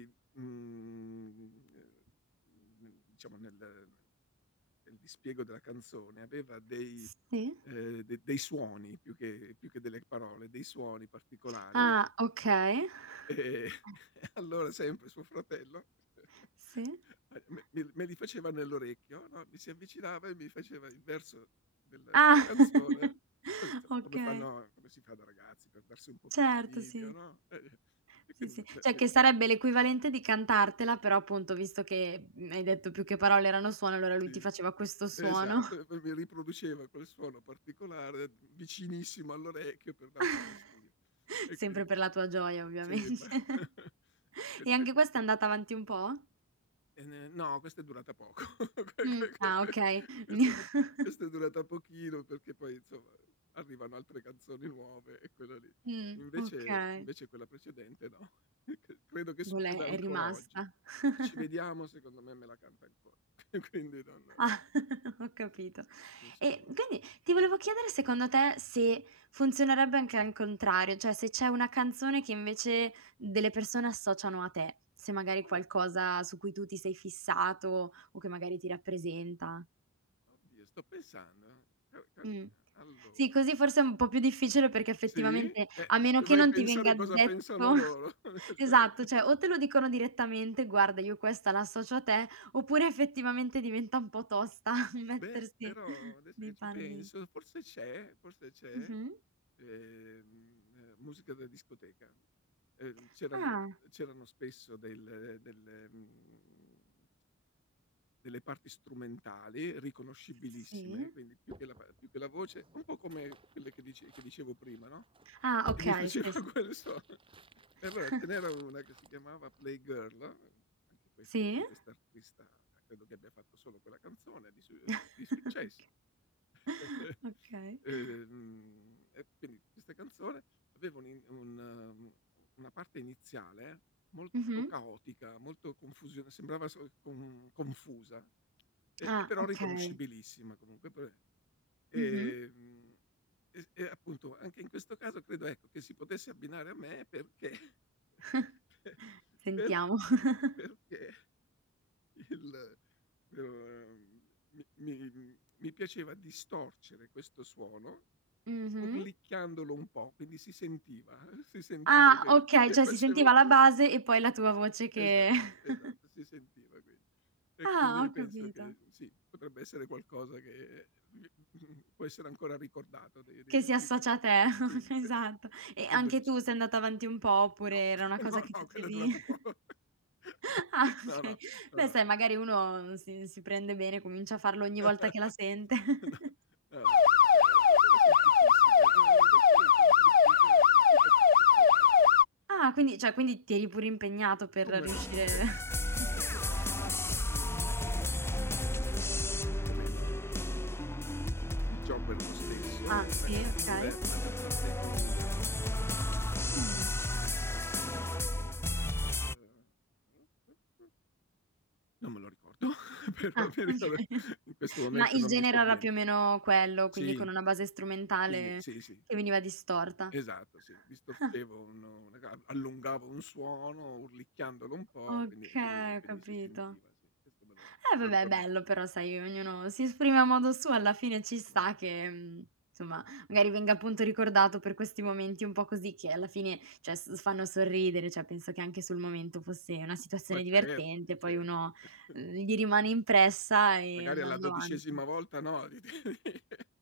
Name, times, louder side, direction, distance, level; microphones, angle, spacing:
voice 1, 0.0-1.9 2.5-3.9 4.9-7.1 7.6-11.9 13.3-15.8 16.2-16.3 16.7-16.8 17.1-21.5 21.9-23.1 23.6-23.7 24.0-26.2 26.7-27.8 28.4-28.8 34.2-34.4 35.2-40.3 40.7-40.9 41.5-41.9 42.9-43.9 44.6-44.9 47.0-50.4 51.0-53.2 53.5-55.7 56.1-58.3 58.7-60.6 61.2-62.9 63.5-64.4 66.2-66.3 75.4-75.6 80.3-81.6 81.9-82.3 82.7-83.2 85.1-85.9 86.2-88.8 95.2-99.0 99.6-102.1 102.8-103.6 103.9-106.8 108.2-115.0 115.8-117.2 117.8-120.5 121.2-121.3 121.5-122.5 122.9-123.3 123.7-124.9 125.2-125.7 126.8-127.1 127.8-129.6 129.9-130.4 130.8-132.1 132.6-133.8 134.1-138.3 139.0-141.2 141.9-143.0 143.5-147.7 148.8-149.0 149.6-149.8 150.6-151.2 152.2-152.8 153.3-154.2 154.5-158.0 158.8-162.4 162.7-163.5 165.0-165.3 165.6-167.0 167.6-171.3 171.5-173.7 174.7-175.1 175.9-176.2 177.7-179.5 180.2-181.9 184.8-185.3 186.0-186.2 186.7-187.0 187.3-192.1 194.6-195.4 196.1-200.8 201.7-206.3 207.1-209.6 210.1-210.3 210.8-210.9 212.0-215.9 216.9-217.3 218.3-219.0 220.1-226.9 227.4-227.7 228.0-228.4 231.5-231.6 240.3-240.8 241.3-241.5 241.8-241.9 244.0-246.6, left 2 dB, 60° left, 4.5 m, -43 dB
voice 2, 11.7-13.3 16.7-17.0 22.1-23.1 23.5-24.4 26.3-27.1 28.4-28.5 28.8-35.7 40.2-40.6 41.3-43.6 44.4-46.2 49.0-51.1 55.9-57.0 59.5-61.4 64.4-69.1 69.3-74.7 75.0-79.6 82.2-82.5 83.2-85.6 85.9-87.3 87.6-87.9 88.4-96.1 96.4-97.1 98.7-99.2 103.3-103.7 110.7-111.1 115.4-116.1 118.1-118.2 121.3-121.7 124.9-125.5 126.7-128.0 134.3-134.7 139.0-139.3 139.6-139.9 141.9-142.3 148.2-148.5 149.0-149.1 149.4-150.6 158.5-159.1 161.9-165.9 167.6-168.7 173.5-178.3 178.9-179.2 180.4-180.9 181.2-181.3 181.8-186.3 192.5-195.6 196.0-196.2 196.5-196.6 202.9-203.9 206.5-206.9 213.4-213.8 214.1-214.2 214.9-218.6 219.1-220.1 221.2-221.3 225.1-226.8 227.6-232.4 232.8-244.8, right 4 dB, 85° right, 1.4 m, -30 dB
sound 1, 111.5-119.9, right 1 dB, 25° right, 6.2 m, -53 dB
sound 2, 186.8-192.2, left 8 dB, 45° left, 0.4 m, -21 dB
sound 3, 194.9-209.4, left 1 dB, 10° left, 3.0 m, -33 dB
head